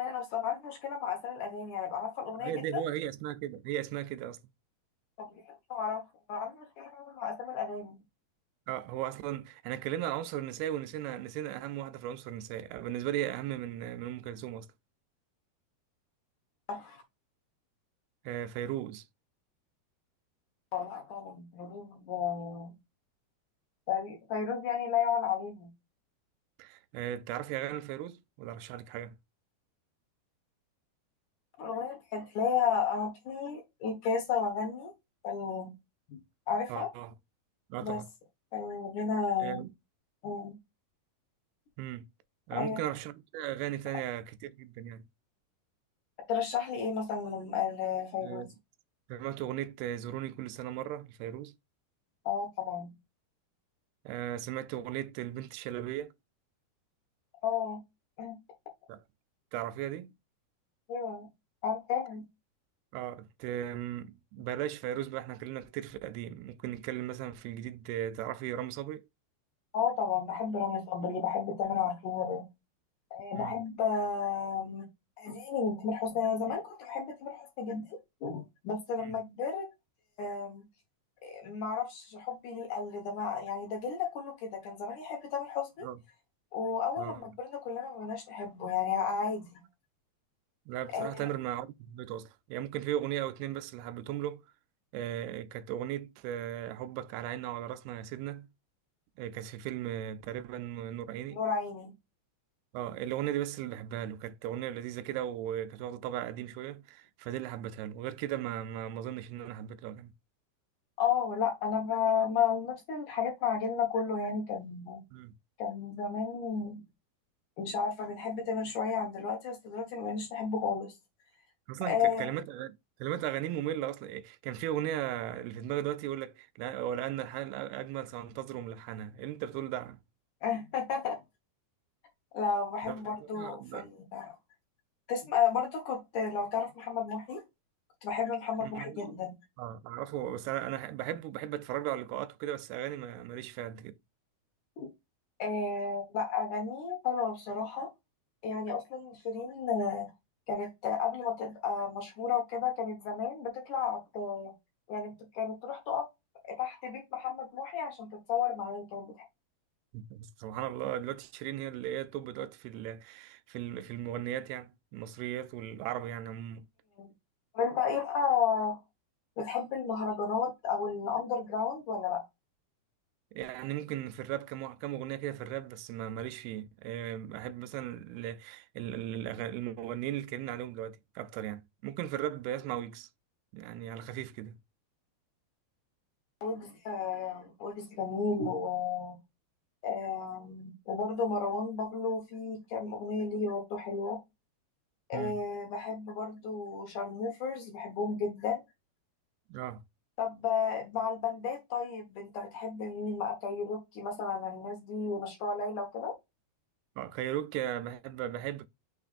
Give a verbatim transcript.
انا اصلا عندي مشكله مع اسامي الاغاني، يعني ببقى عارفه الاغنيه هي دي هو جدا. هي اسمها كده، هي اسمها كده اصلا. طب ما اعرفش، انا عندي مشكله كمان مع اسامي الاغاني. اه هو اصلا احنا اتكلمنا عن العنصر النسائي ونسينا نسينا اهم واحده في العنصر النسائي، آه، بالنسبه لي اهم من من ام كلثوم اصلا. آه، فيروز. اه لا طبعا فيروز، آه، يعني فيروز يعني لا يعلى عليها. آه، تعرفي اغاني فيروز ولا ارشح لك حاجه؟ الاغنيه بتاعت اللي هي اعطيني الكاسه واغني، يعني اه عارفها. اه اه طبعا. بس آه، غنى. آه، آه، مم. آه، ممكن ايوه. ارشح لك اغاني تانية كتير جدا يعني. ترشح لي ايه مثلا من آه، فيروز؟ سمعت اغنيه آه، زوروني كل سنه مره لفيروز. اه طبعا. آه، سمعت اغنيه البنت الشلبيه. اه. أمم. لا. تعرفيها دي؟ ايوه عارفاها. اه ت- بلاش فيروز بقى، احنا اتكلمنا كتير في القديم، ممكن نتكلم مثلا في الجديد. آه، تعرفي رامي صبري؟ اه طبعا بحب رامي صبري، بحب تامر عاشور، آه، مم. بحب آم، أغاني من تامر حسني. أنا زمان كنت بحب تامر حسني جدا، بس لما مم. كبرت آم، معرفش حبي ليه قل. ده مع يعني ده جيلنا كله كده، كان زمان يحب تامر حسني، اه وأول اه لما كبرنا كلنا ما بقناش نحبه، يعني عادي. لا بصراحة تامر آه، ما عمري ما حبيته أصلا، يعني ممكن في أغنية أو اتنين بس اللي حبيتهم له. آه كانت أغنية آه حبك على عيننا وعلى راسنا يا سيدنا. آه كانت في فيلم آه تقريبا نور عيني. نور عيني. اه الأغنية دي بس اللي بحبها له، كانت أغنية لذيذة كده وكانت واخدة طابع قديم شوية، فدي اللي حبيتها له، وغير كده ما ما ما أظنش إن أنا حبيت له أغاني. اه لا انا ب... ما نفس الحاجات مع جيلنا كله، يعني كان مم. كان زمان مش عارفة بنحب تامر شوية عن دلوقتي، بس دلوقتي ما بقيناش نحبه خالص. اصلا ك- آه. كلمات أغاني كلمات اغانيه ممله اصلا. إيه، كان في اغنيه اللي في دماغي دلوقتي يقول لك لا ولان الحال اجمل سانتظر ملحنها، اللي انت بتقول ده. لا ده بحب برضو في ال... تسمع برضو، كنت لو تعرف محمد محي، كنت بحب محمد محي ده- جدا. اه اعرفه، بس انا انا بحبه، بحب اتفرج له على لقاءات وكده، بس اغاني ما- ماليش فيها قد كده. آه لا أغانيه حلوة بصراحة. يعني أصلا شيرين آه، كانت قبل ما تبقى مشهورة وكده، كانت زمان بتطلع ت- يعني بت- كانت تروح تقف تحت بيت محمد محي عشان تتصور معاه، كانت بتحب. بس سبحان الله دلوقتي شيرين هي اللي هي التوب دلوقتي في ال- في ال- في المغنيات يعني، المصريات والعربي يعني عموما. وانت ايه بقى، بتحب المهرجانات او الاندر جراوند ولا لا؟ يعني ممكن في الراب كم كم اغنيه كده في الراب، بس ما ماليش فيه. آه، بحب مثلا ال- ال- ال- الأغ- المغنيين اللي اتكلمنا عليهم دلوقتي اكتر، يعني ممكن في الراب اسمع ويجز، يعني على خفيف كده. ويجز، آه، ويجز جميل و آم، وبرضه مروان بابلو في كام أغنية ليه برضه حلوة. مم. أه بحب برضه شارموفرز، بحبهم جدا. اه طب آه، مع البندات، طيب انت بتحب مين بقى؟ كايروكي مثلا، الناس دي، مشروع ليلى وكده. آه، كايروكي بحب بحب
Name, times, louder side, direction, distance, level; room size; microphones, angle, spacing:
voice 1, 0.0-2.5 5.2-6.0 6.3-8.0 16.7-17.0 20.7-22.7 23.9-25.7 31.6-34.9 35.2-35.7 36.1-36.2 36.5-36.9 37.8-38.0 38.5-39.6 40.2-40.6 42.5-42.8 46.3-48.5 52.3-52.9 57.4-57.8 58.2-58.4 60.9-61.3 61.6-62.2 69.7-72.4 73.1-74.9 75.2-79.7 80.2-80.7 81.2-85.9 86.5-89.6 90.9-91.3 101.3-101.9 111.0-115.0 115.6-116.8 117.6-120.9 121.9-122.3 130.4-131.2 132.3-134.3 135.1-137.4 138.0-139.4 144.8-144.9 145.4-147.9 148.4-150.1 150.5-154.5 154.9-156.1 156.4-159.1 167.0-167.1 167.5-168.8 169.4-172.2 186.4-189.2 189.8-194.2 195.1-198.6 200.2-206.1, left 6 dB, 65° left, 2.3 m, -33 dB
voice 2, 2.4-4.4 8.7-14.7 18.3-19.0 26.6-29.2 36.7-37.1 37.7-38.0 39.4-39.7 41.8-42.1 42.5-45.0 48.2-48.5 49.1-51.5 54.1-56.1 58.9-59.0 59.5-60.1 62.9-69.0 73.4-73.6 79.0-79.2 85.8-86.0 87.0-87.2 90.7-94.4 94.9-98.5 99.2-101.4 102.7-110.1 115.1-115.3 121.7-122.8 123.0-130.0 132.9-133.9 138.6-139.0 139.6-144.0 159.9-166.7 173.3-183.1 183.5-184.6 195.1-195.4 199.5-199.8 207.0-208.7, right 12 dB, 85° right, 2.5 m, -37 dB
6.3 x 3.3 x 2.4 m
omnidirectional pair, 4.5 m